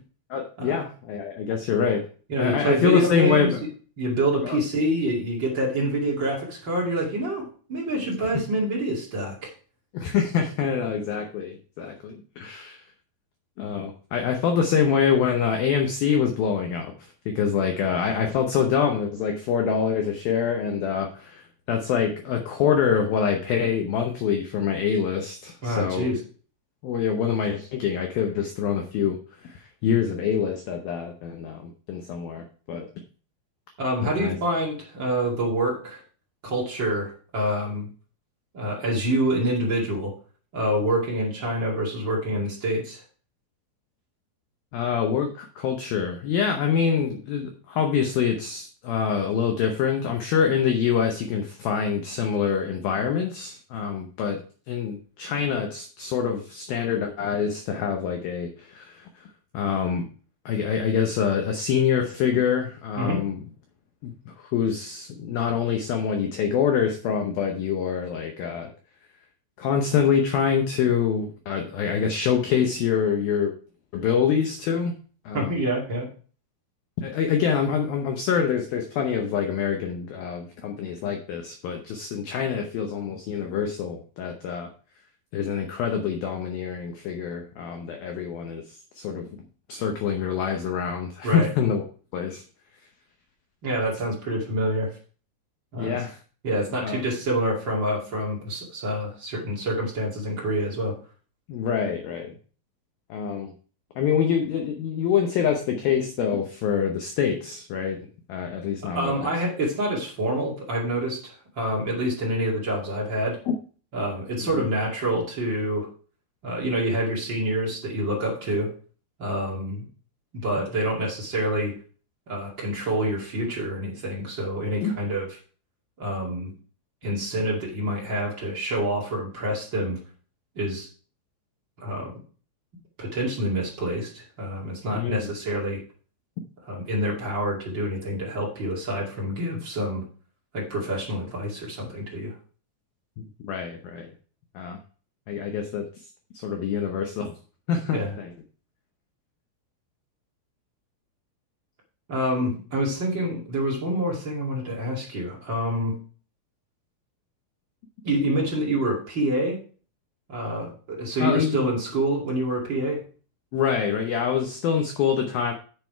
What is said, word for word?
Uh, yeah, Um, I, I guess you're right. you know, you I, I play feel the video same way. games, But, you, you build a P C, you, you get that NVIDIA graphics card, you're like, you know, maybe I should buy some NVIDIA stock. no, exactly, exactly. Oh, I, I felt the same way when uh, A M C was blowing up because like uh, I, I felt so dumb. It was like four dollars a share, and uh, that's like a quarter of what I pay monthly for my A-list. Wow, So, jeez. well, yeah, what am I thinking? I could have just thrown a few years of A-list at that and um, been somewhere. But Um, how do you I, find uh, the work culture um, uh, as you, an individual, uh, working in China versus working in the States? Uh, work culture. Yeah, I mean, uh, obviously it's uh, a little different. I'm sure in the U S you can find similar environments, um, but in China it's sort of standardized to have like a, um, I, I I guess a, a senior figure, hmm um, who's not only someone you take orders from, but you are like uh, constantly trying to, uh, I, I guess, showcase your your abilities to. Um, Yeah, yeah. a- a- again, I'm, I'm I'm I'm certain there's there's plenty of like American uh, companies like this, but just in China, it feels almost universal that uh, there's an incredibly domineering figure um, that everyone is sort of circling their lives around Right. in the workplace. Yeah, that sounds pretty familiar. Uh, it's- Yeah. yeah, it's not too Um, dissimilar from uh, from s- s- uh, certain circumstances in Korea as well. right, right. Um, I mean, well, you you you wouldn't say that's the case though for the States, right? Uh, at least not Um, I always. ha- it's not as formal, I've noticed, um, at least in any of the jobs I've had. Um, it's sort of natural to, uh, you know, you have your seniors that you look up to, um, but they don't necessarily uh, control your future or anything. So any kind of um, incentive that you might have to show off or impress them is um, potentially misplaced. Um, it's not Mm, necessarily um, in their power to do anything to help you aside from give some like professional advice or something to you. right, right. Uh, I, I guess that's sort of a universal Yeah. thing. Um, I was thinking there was one more thing I wanted to ask you. Um, you, you mentioned that you were a P A. Uh, so you Uh, were still in school when you were a P A? right, right. Yeah, I was still in school at the time.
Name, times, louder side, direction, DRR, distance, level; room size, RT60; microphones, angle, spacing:
voice 1, 0.3-2.1 2.4-3.6 4.4-4.6 8.3-8.5 9.9-12.8 13.6-16.9 17.3-21.4 21.7-26.1 26.8-32.9 34.0-34.4 44.7-59.1 59.5-60.0 60.5-63.4 64.0-64.1 64.5-68.7 69.6-73.5 73.9-74.9 75.3-75.6 77.0-84.7 85.3-88.6 89.0-89.3 89.7-91.8 92.1-92.4 95.8-96.2 96.8-97.0 101.5-102.4 103.1-103.5 104.0-109.3 113.5-113.6 114.5-114.7 124.8-124.9 134.9-135.3 143.4-144.1 144.5-144.8 145.3-145.9 146.4-147.3 147.7-148.3 161.2-161.7 163.5-165.5, left 7 dB, 85° left, 4 dB, 2.1 m, -25 dB
voice 2, 2.3-3.5 4.0-9.5 25.6-26.2 33.8-36.0 36.4-37.9 38.5-40.1 40.5-43.0 63.0-63.2 75.3-76.1 91.2-91.5 93.6-94.9 95.7-96.0 96.4-101.0 108.8-113.4 113.9-115.9 116.4-118.7 119.2-119.8 120.3-121.7 122.3-125.3 126.0-126.5 127.0-130.0 130.5-130.9 131.8-132.1 133.0-135.8 136.7-140.0 140.5-142.3 147.9-148.1 152.1-156.0 158.0-159.6 160.3-163.0, right 1 dB, 40° right, -3 dB, 1.8 m, -27 dB
7.8 x 7.6 x 4.6 m, 0.40 s
omnidirectional pair, 5.6 m